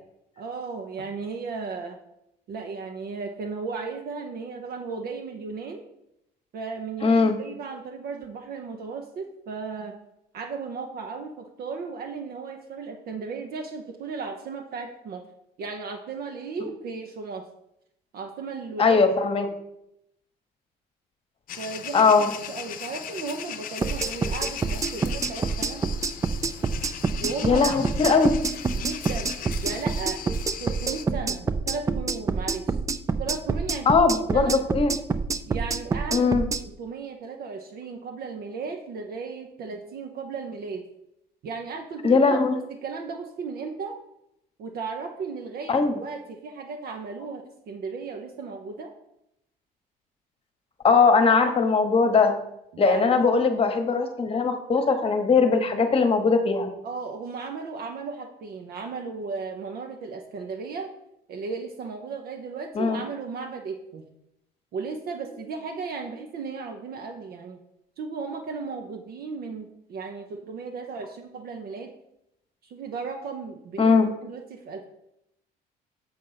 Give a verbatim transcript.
اه يعني هي، لا يعني هي كان هو عايزها ان هي طبعا هو جاي من اليونان، فمن اليونان امم. جاي بقى عن طريق برضه البحر المتوسط، فعجبه الموقع قوي فاختاره، وقال لي ان هو يختار الاسكندريه دي عشان تكون العاصمه بتاعت مصر، يعني عاصمه ليه في في مصر، عاصمه للولايات ايوه فاهمك. المتحده. فدي اه. عجبتني قوي. تعرفي ان هم اتبسطوا ايه، قعدوا هناك تقريبا ثلاث سنين يا وهم لهوي كتير قوي. جدا. يعني لا ثلاثمية سنه، ثلاث قرون معلش، ثلاث قرون يعني اه ستمية برضه سنه. كتير. يعني قعدوا من امم. ستمية وتلاتة وعشرين قبل الميلاد لغاية ثلاثين قبل الميلاد، يعني قعد يا ثلاثمية سنة. لهوي. بس الكلام ده بصي من امتى؟ وتعرفي ان لغاية ايوه. دلوقتي في حاجات عملوها في اسكندرية ولسه موجودة؟ اه انا عارفه الموضوع ده، لان انا يعني بقول لك بحب اروح اسكندريه مخصوص عشان انبهر بالحاجات اللي موجوده فيها. اه هم عملوا عملوا حاجتين، عملوا آه، منارة الاسكندرية اللي هي لسه موجودة لغاية دلوقتي، امم. وعملوا معبد إدفو ولسه، بس دي حاجة يعني بحس ان هي عظيمة قوي يعني. شوفوا هما كانوا موجودين من يعني ثلاثمية وتلاتة وعشرين قبل الميلاد، شوفي ده رقم بنسبة امم. دلوقتي في ألف.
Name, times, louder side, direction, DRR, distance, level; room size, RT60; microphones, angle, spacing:
voice 1, 0.4-2.0 2.5-5.9 6.5-10.0 10.3-15.2 15.6-17.5 18.1-19.0 21.6-22.2 22.5-25.8 27.2-27.6 28.7-30.2 30.6-32.8 33.2-34.0 34.3-34.5 35.5-36.3 36.8-40.8 41.4-44.0 44.6-48.9 52.7-53.4 56.8-60.9 61.3-64.1 64.7-67.6 68.0-71.9 72.6-74.0 74.2-74.8, right 4 dB, 65° right, 3 dB, 0.8 m, -35 dB
voice 2, 7.0-7.4 18.8-19.5 21.9-22.3 27.4-28.3 33.9-34.9 36.1-36.5 42.0-42.6 45.7-45.9 50.8-52.3 52.8-56.7 62.7-63.0 73.8-74.1, left 4 dB, 35° left, 7 dB, 1.0 m, -20 dB
sound 1, 21.5-31.0, left 9 dB, 55° left, 0.7 m, -38 dB
sound 2, 23.8-36.6, right 4 dB, 20° right, 0.4 m, -27 dB
7.2 x 3.8 x 5.7 m, 0.81 s
cardioid pair, 110°, 17 cm